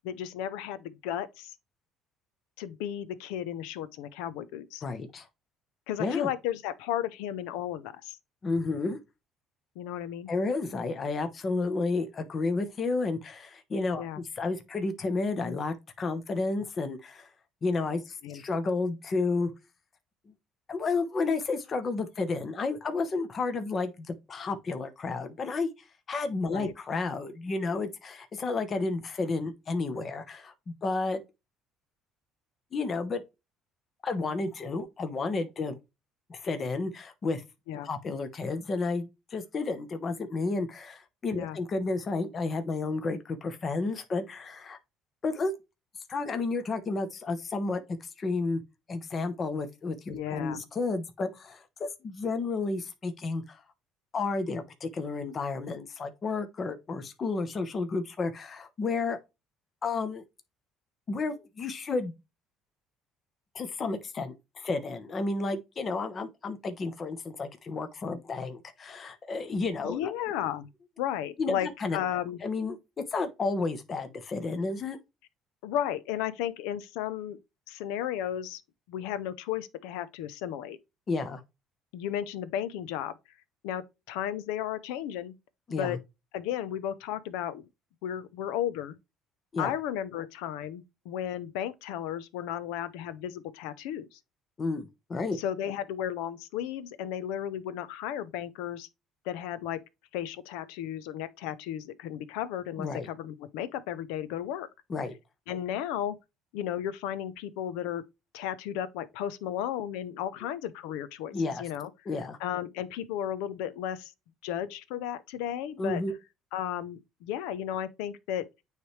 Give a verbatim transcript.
that just never had the guts to be the kid in the shorts and the cowboy boots. Right. Because I yeah. feel like there's that part of him in all of us. Mm-hmm. You know what I mean? There is. I, I absolutely agree with you. And, you know, yeah. I, was, I was pretty timid. I lacked confidence. And, you know, I struggled to, well, when I say struggle to fit in, I, I wasn't part of like the popular crowd, but I had my crowd, you know, it's, it's not like I didn't fit in anywhere, but, you know, but I wanted to, I wanted to fit in with yeah. popular kids and I just didn't. It wasn't me. And, you know, yeah. thank goodness I, I had my own great group of friends, but, but let's talk, I mean, you're talking about a somewhat extreme example with, with your yeah. friends' kids, but just generally speaking, are there particular environments like work or, or school or social groups where, where, um, where you should to some extent fit in? I mean, like, you know, I'm, I'm, I'm thinking, for instance, like if you work for a bank, uh, you know, yeah, right. You know, like, that kind of, um, I mean, it's not always bad to fit in, is it? Right. And I think in some scenarios, we have no choice but to have to assimilate. Yeah. You mentioned the banking job. Now, times they are changing, yeah. but again, we both talked about we're, we're older. Yeah. I remember a time when bank tellers were not allowed to have visible tattoos. Mm, right. So they had to wear long sleeves and they literally would not hire bankers that had like facial tattoos or neck tattoos that couldn't be covered unless right. they covered them with makeup every day to go to work. Right. And now, you know, you're finding people that are tattooed up like Post Malone in all kinds of career choices, yes. you know? Yeah. Um, and people are a little bit less judged for that today. But mm-hmm. um, yeah, you know, I think that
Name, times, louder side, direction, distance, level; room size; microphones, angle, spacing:
voice 1, 0.0-1.6 2.6-4.8 5.9-8.2 9.8-10.3 14.0-14.2 18.2-18.4 26.5-26.7 37.7-37.9 41.3-41.6 50.1-50.6 69.8-70.7 71.0-72.4 75.6-77.4 77.7-78.6 78.9-80.8 81.9-83.1 83.6-85.3 85.7-86.0 86.3-87.6 88.0-89.0 89.6-94.2 95.3-98.9 99.2-99.8 100.1-104.7 105.5-106.2 106.5-108.0 108.3-111.9 112.4-114.1 114.4-116.0 116.5-118.5, left 10 dB, 90° left, 0.6 m, -34 dB
voice 2, 4.8-5.3 6.0-6.3 8.4-9.0 10.3-17.3 17.6-19.5 20.7-25.7 26.1-31.2 32.7-33.2 34.0-35.8 36.3-37.4 37.8-44.8 45.2-45.5 46.1-48.6 48.9-53.6 54.1-59.2 59.8-60.2 61.1-62.1 63.5-70.1 71.4-72.0 72.4-75.0 81.1-81.4 85.7-86.0 89.5-89.7 94.6-95.4 102.8-103.1 104.9-105.1 111.3-111.6 112.1-112.4 115.8-116.1, left 3 dB, 35° left, 1.0 m, -31 dB
9.2 x 3.3 x 3.2 m
cardioid pair, 105°, 0 cm